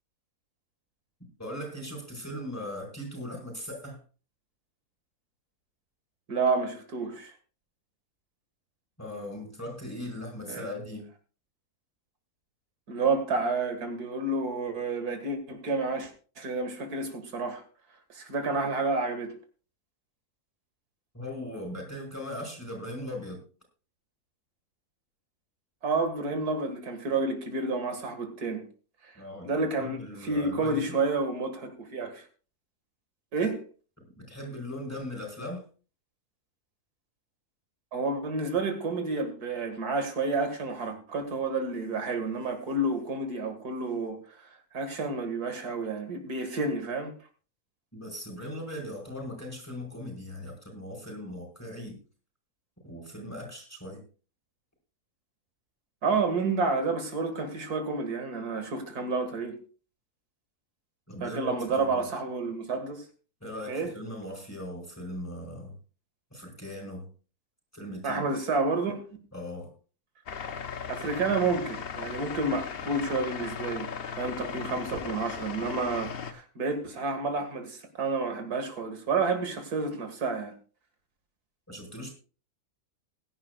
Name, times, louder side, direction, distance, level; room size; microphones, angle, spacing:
voice 1, 1.4-4.0 9.0-11.1 21.1-23.4 29.2-30.9 34.2-35.6 47.9-52.0 52.8-54.0 61.1-62.1 63.4-65.7 66.3-67.1 67.7-68.2 69.3-69.7 81.7-82.1, left 1 dB, 10° left, 5.1 m, -39 dB
voice 2, 6.3-7.3 10.5-10.7 12.9-16.1 16.4-17.6 18.1-19.3 25.8-28.6 29.0-32.3 33.3-33.6 37.9-47.1 56.0-59.5 61.2-63.1 63.7-63.9 68.0-69.0 70.9-73.9 74.2-80.5, right 3 dB, 85° right, 2.4 m, -30 dB
sound 1, 70.3-76.3, left 7 dB, 45° left, 0.9 m, -37 dB
21.5 x 11.0 x 2.4 m
omnidirectional pair, 1.6 m